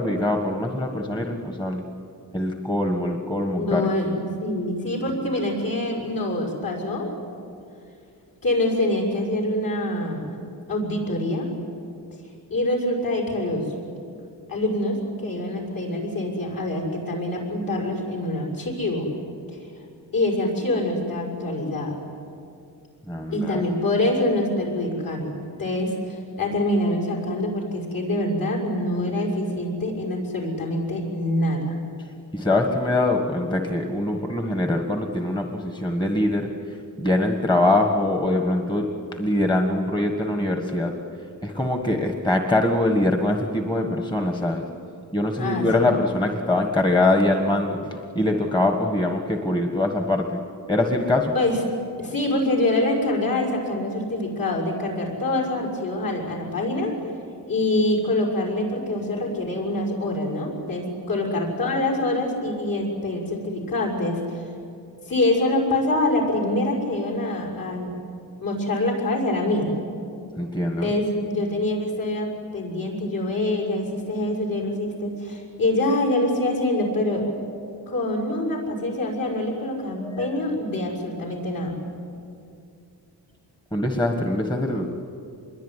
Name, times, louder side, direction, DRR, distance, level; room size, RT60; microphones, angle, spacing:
voice 1, 0.0-1.8 2.3-3.8 23.1-23.6 32.3-36.5 37.0-40.9 41.4-44.7 45.1-50.4 50.7-51.3 70.3-70.9 80.0-80.4 83.7-84.9, left 1 dB, 10° left, 3 dB, 1.4 m, -23 dB
voice 2, 3.5-7.1 8.4-10.3 10.7-11.5 12.5-13.6 14.5-19.1 20.1-22.0 23.3-31.7 45.4-45.9 51.3-51.5 52.0-56.9 57.5-64.4 65.1-68.0 68.4-69.7 70.8-77.2 77.9-81.8, left 1 dB, 60° left, -2 dB, 6.6 m, -25 dB
27.0 x 22.0 x 9.9 m, 2.5 s
wide cardioid pair, 175°, 39 cm